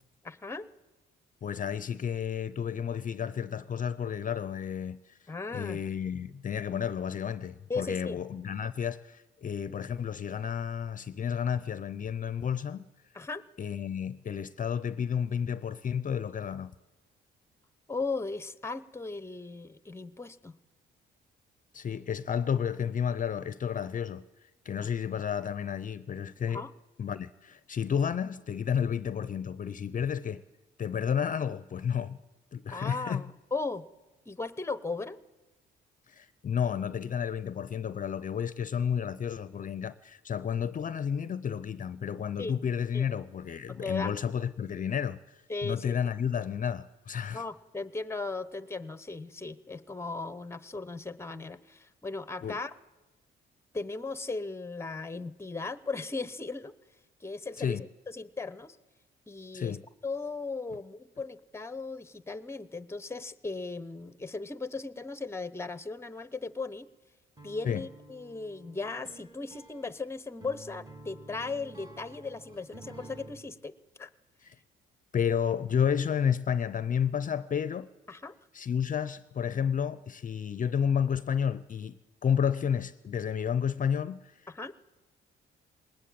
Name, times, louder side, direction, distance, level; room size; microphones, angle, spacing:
voice 1, 0.2-0.7 5.3-5.8 7.7-8.2 13.1-13.4 17.9-20.6 26.5-26.7 32.7-33.9 34.3-35.2 42.4-42.6 42.9-43.1 43.7-44.2 45.5-45.9 47.3-52.7 53.7-56.7 57.2-58.8 59.3-59.8 60.0-66.9 67.4-73.7 74.0-74.1 78.1-78.4 84.5-84.8, left 3 dB, 15° left, 0.9 m, -37 dB
voice 2, 1.4-5.2 5.5-12.9 13.6-16.7 21.7-26.6 27.0-30.4 30.8-32.2 32.5-33.2 36.1-45.2 45.6-47.4 52.4-52.6 57.6-57.9 59.5-59.8 67.6-67.8 74.4-74.6 75.1-77.9 78.5-82.0 82.2-84.3, left 8 dB, 40° left, 0.6 m, -31 dB
sound 1, 67.4-73.5, right 1 dB, 20° right, 2.1 m, -51 dB
20.0 x 19.0 x 8.7 m
cardioid pair, 90°, 20 cm